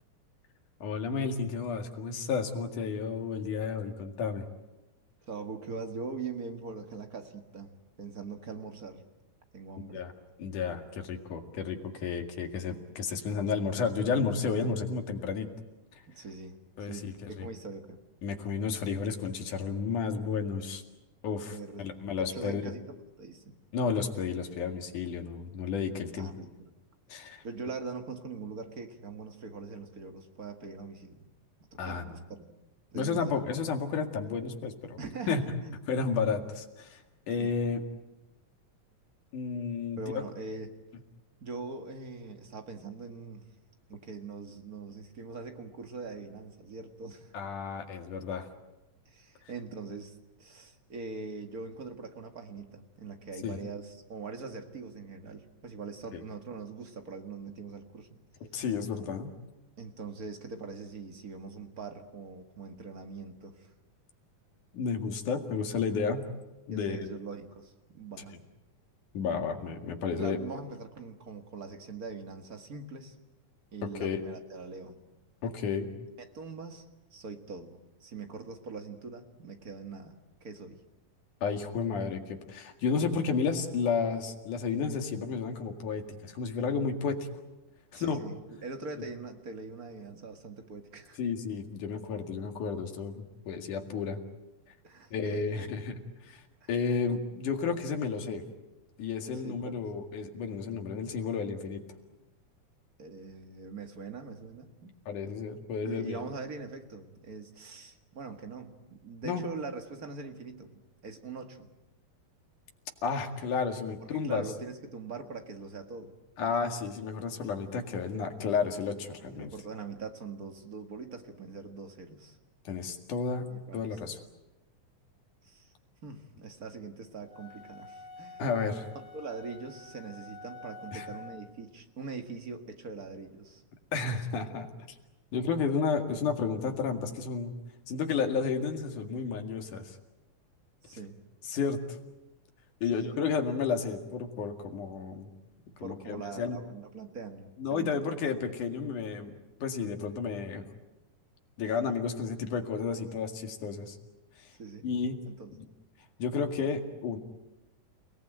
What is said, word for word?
Hola Melkin, ¿qué más? ¿Cómo estás? ¿Cómo te ha ido el día de hoy? Contame. Sabo, ¿qué vas? Yo bien, bien por acá en la casita, pensando qué almorzar. Tengo hambre. Ya, ya, qué rico, qué rico que, que, que, se- que estés pensando en almorzar. Yo ya almorcé, hoy almorcé como tempranito. Sí, sí, Pues sí, sí, qué ¿qué rico. comiste hoy, o qué? Me comí unos frijoles con chicharrón más buenos. Uf, Qué me, lo- me rico. los ¿Hechos en pedí. casita? Pues pediste. No, los pedí, los pedí a domicilio, no, no le dediqué el Ah, tiempo. muy bueno. Yo, yo la verdad no conozco ningún lugar que, que hagan buenos frijoles en los que yo los pueda pedir a domicilio. Me toca Ah, buscar no. desde Esos tampoco, cero. esos tampoco eran tan buenos, pues, pero eran baratos. Eh, mm, Pero te iba bueno, a- eh, yo eh, estaba pensando en, en que nos, nos inscribimos a ese concurso de adivinanza, ¿cierto? Ah, es verdad. Entonces, eh, yo encuentro por acá una paginita en la que hay Sí. varias, como varios acertijos en general. Pues igual esto a Ok. nosotros no nos gusta, por algo nos metimos al curso. Sí, es verdad. Entonces, ¿qué te parece si, si vemos un par como, como entrenamiento Me gusta, me gusta la idea y de... ejercicios lógicos? Va. Sí, va, va, me, me parece... La- vamos a empezar con, con, con la sección de adivinanzas simples y Ok, la primera te la leo. ok. Me tumbas, soy todo. Si me cortas por la cintura, me quedo en nada. ¿Qué soy? Ay, hijo de madre, que... Yo no sé por qué a mí las, las, las adivinanzas siempre me suenan como poéticas, como si fuera algo muy poético. Sí, No. sí. El otro día te, di una- te leí una adivinanza bastante poética. Sí, sí, yo me acuerdo, yo me acuerdo, esto poesía pura. Eh, eh, yo creo que ese me lo sé. Y es el Sí. número, es, bueno, no es el número, es el símbolo del infinito. Eh, me suena, me suena. Parece ser, puede ser, Y, y vamos a digamos. ver, y en efecto, es, bueno, aunque no. De hecho, No. la respuesta no es el infinito, es un ocho. Ah, claro, si me Porque claro, lo tumbas. tienes que tumbar para que lo sea todo. Ah, sí, si me cortas por la mitad queda en nada. Claro, es el ocho Si lo realmente. cortas en la mitad son dos, dos bolitas que pueden ser dos ceros. Tienes toda, Bueno, toda la listo. razón. Hmm, esta siguiente está complicada. A ver, ¿Cuántos ladrillos se necesitan para completar un edificio, un edificio hecho de ladrillos? yo creo que es una, es una pregunta trampa, es que son, siento que la- las evidencias son muy mañosas, Sí, ¿cierto? Y yo, yo sí. creo que también me las sé por, por como, como Por que como me la, la, hacían, la plantean, no, y también sí. porque de pequeño me, pues sí, de pronto me llegaban amigos con ese tipo de cosas así todas chistosas. Sí, sí. Y Entonces, yo creo que uno.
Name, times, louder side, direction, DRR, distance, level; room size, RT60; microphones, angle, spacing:
voice 1, 0.8-4.4 9.9-10.1 10.4-15.5 16.8-17.5 18.2-20.8 21.2-22.7 23.7-26.3 27.1-27.4 31.8-32.1 32.9-35.0 35.3-37.0 37.3-37.8 39.3-40.2 47.3-48.5 53.4-53.6 56.1-56.2 58.5-59.3 64.7-66.3 66.7-67.1 69.1-70.4 73.8-74.2 75.4-75.9 81.4-87.3 87.9-88.2 91.2-94.2 95.1-96.0 96.3-96.4 96.7-98.4 99.0-101.8 105.1-106.2 109.2-109.4 113.0-114.4 116.4-119.5 122.7-123.5 123.7-124.2 128.4-128.9 130.9-131.1 133.9-134.7 135.3-137.5 137.9-140.0 141.4-142.0 142.8-145.3 145.8-146.6 147.6-149.3 149.6-150.7 151.6-154.0 154.4-154.5 154.8-155.2 156.2-157.2, left 5 dB, 80° left, 4 dB, 3.6 m, -32 dB
voice 2, 5.2-9.0 9.5-10.0 16.1-16.6 16.9-18.0 21.5-21.9 22.3-22.9 23.2-23.6 26.2-26.5 27.4-31.3 31.7-32.4 32.9-33.4 35.0-35.5 37.4-37.5 40.0-40.7 41.4-43.5 43.9-47.3 49.1-58.2 59.8-63.7 66.7-68.4 70.1-73.2 73.7-75.0 76.2-76.8 77.1-80.8 87.9-91.2 94.8-95.7 96.6-96.7 99.4-99.8 103.0-104.9 105.8-111.7 114.1-116.2 116.4-116.7 119.3-122.4 123.5-124.0 125.4-125.7 126.0-128.4 129.1-133.6 140.8-141.2 142.9-143.2 145.7-148.2 154.6-154.9 155.3-155.5, right 4 dB, 35° right, 5 dB, 1.9 m, -42 dB
sound 1, 127.3-131.5, left 3 dB, 5° left, 3.8 m, -48 dB
29.5 x 18.5 x 9.1 m, 1.0 s
omnidirectional pair, 3.6 m